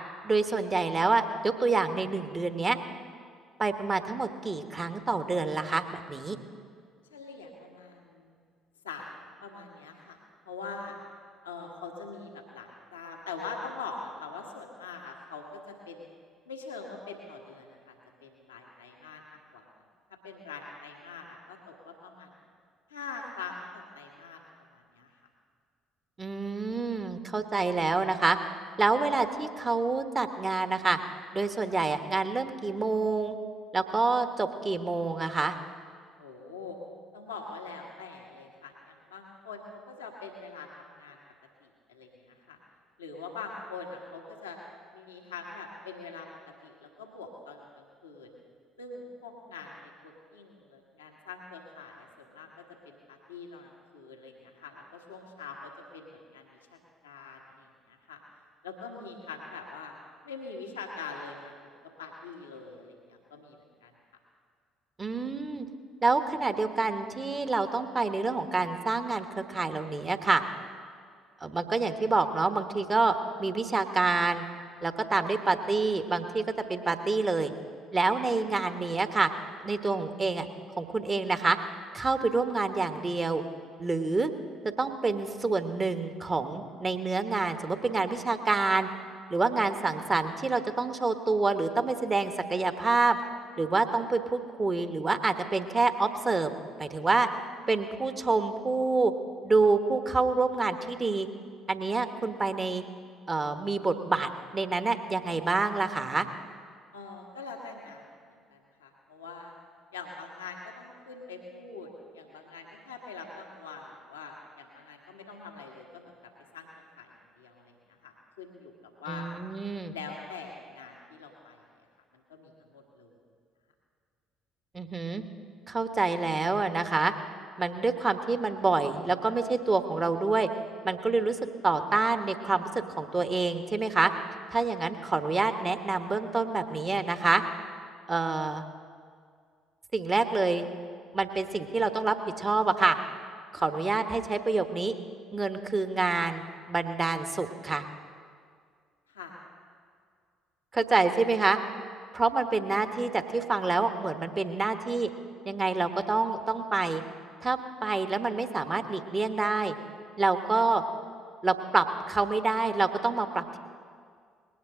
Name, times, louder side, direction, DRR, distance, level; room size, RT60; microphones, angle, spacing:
voice 1, 0.2-2.8 3.6-6.4 26.2-28.4 28.8-31.0 31.3-33.4 33.7-35.6 65.0-65.7 66.0-70.4 71.4-73.1 73.4-74.4 74.8-76.4 76.7-77.5 77.9-79.3 79.6-80.5 80.8-81.6 81.9-83.4 83.8-84.3 84.8-88.9 89.3-93.2 93.6-96.5 96.8-97.3 97.7-99.1 99.4-101.3 101.7-102.8 103.3-106.3 119.1-119.9 124.7-125.2 125.7-127.1 127.6-130.5 130.8-131.4 131.6-132.7 133.0-134.1 134.5-137.4 138.1-138.6 139.9-140.6 141.1-143.0 143.5-144.9 145.3-147.8 150.7-151.6 152.1-155.1 155.4-157.0 157.4-159.8 160.2-160.8 161.4-163.6, right 3 dB, 30° right, 8 dB, 1.2 m, -27 dB
voice 2, 7.1-8.4 8.8-10.2 10.4-11.0 11.4-16.1 16.5-18.0 18.2-19.6 20.2-22.3 22.9-24.4 24.7-25.1 36.2-36.8 37.1-41.2 41.6-42.6 43.0-44.6 44.9-46.3 46.6-48.3 48.8-56.8 57.0-58.2 58.6-59.9 60.2-61.5 62.0-63.9 106.9-108.0 108.5-109.5 109.9-116.1 116.5-116.7 117.0-119.3 119.9-121.6 122.1-123.1 143.5-143.7 149.1-149.3, left 4 dB, 80° left, 2 dB, 1.4 m, -43 dB
20.0 x 17.5 x 3.7 m, 2.1 s
figure-of-eight pair, 50°, 0 cm